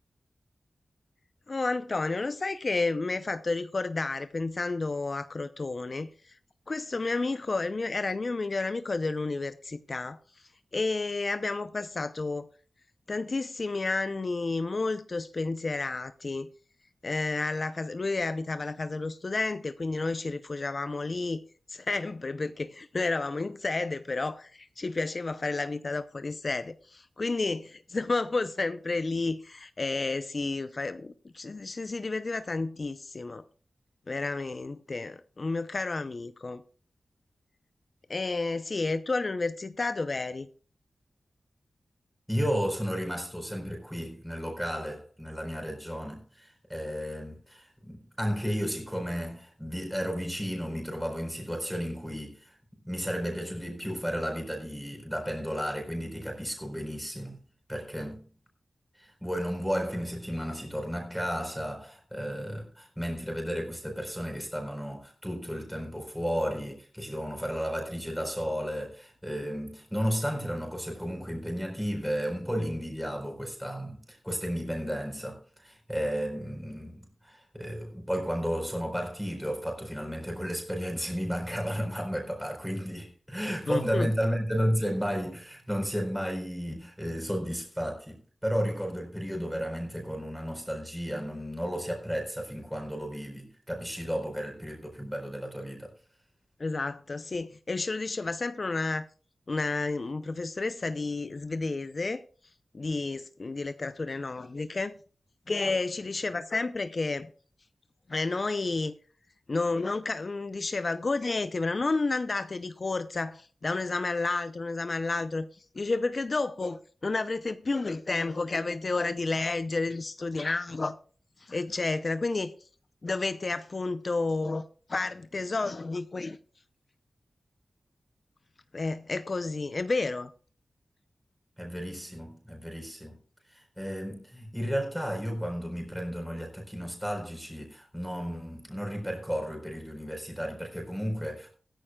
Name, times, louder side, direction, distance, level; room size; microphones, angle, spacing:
voice 1, 1.5-6.4 6.7-10.2 10.7-12.5 13.1-16.5 17.0-21.4 21.7-33.4 34.1-36.6 38.1-40.5 83.7-84.1 96.6-99.1 99.5-102.2 102.7-104.9 105.5-107.3 108.1-108.9 109.5-120.9 121.4-122.5 123.0-124.6 124.9-126.4 128.7-130.3, left 3 dB, 55° left, 0.6 m, -31 dB
voice 2, 42.3-52.5 52.8-57.4 57.7-58.3 59.0-95.9 131.6-133.2 133.5-141.5, equal, ahead, 4.2 m, -33 dB
16.0 x 13.5 x 2.3 m
cardioid pair, 45°, 0 cm